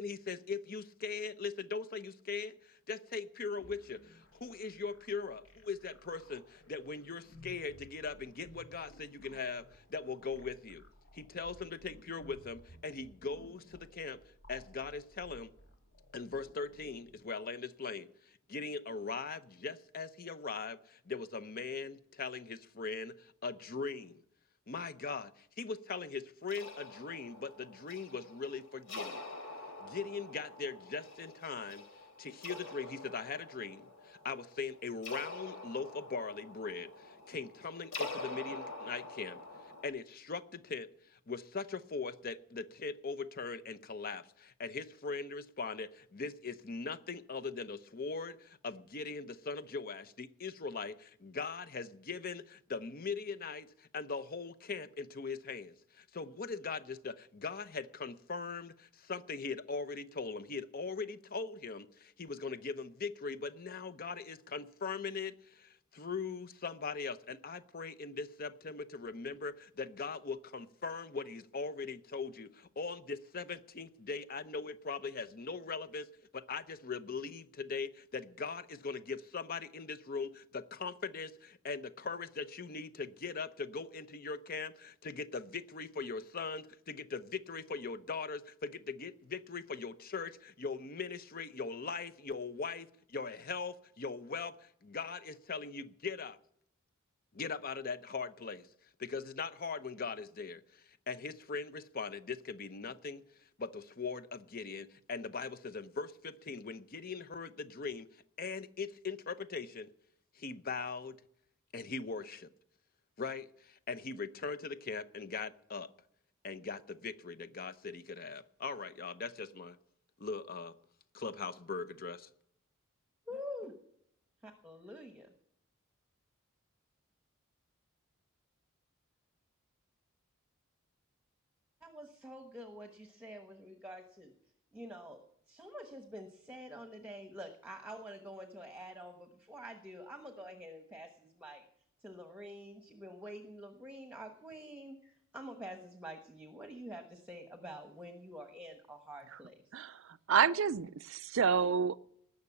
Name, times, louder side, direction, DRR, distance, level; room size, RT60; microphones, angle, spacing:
voice 1, 0.0-10.8 11.1-14.2 14.5-15.5 16.1-18.1 18.5-24.2 24.7-29.3 29.8-31.8 32.2-39.4 39.8-96.4 97.3-98.7 99.0-103.2 103.6-108.1 108.4-109.9 110.4-111.2 111.7-112.5 113.2-115.9 116.4-119.8 120.2-120.7 121.1-122.3, left 4 dB, 45° left, 13 dB, 0.7 m, -40 dB
sound 1, 3.6-17.2, left 1 dB, 65° left, 2.1 m, -58 dB
sound 2, 26.5-39.9, left 3 dB, 85° left, 3.7 m, -46 dB
voice 2, 123.3-123.7 124.4-125.3 131.8-134.3 134.7-135.2 135.5-141.7 142.0-149.6, equal, 5° right, 5 dB, 1.1 m, -47 dB
voice 3, 149.7-150.0 150.3-152.0, right 6 dB, 65° right, 16 dB, 0.5 m, -29 dB
19.0 x 6.6 x 8.3 m, 0.70 s
head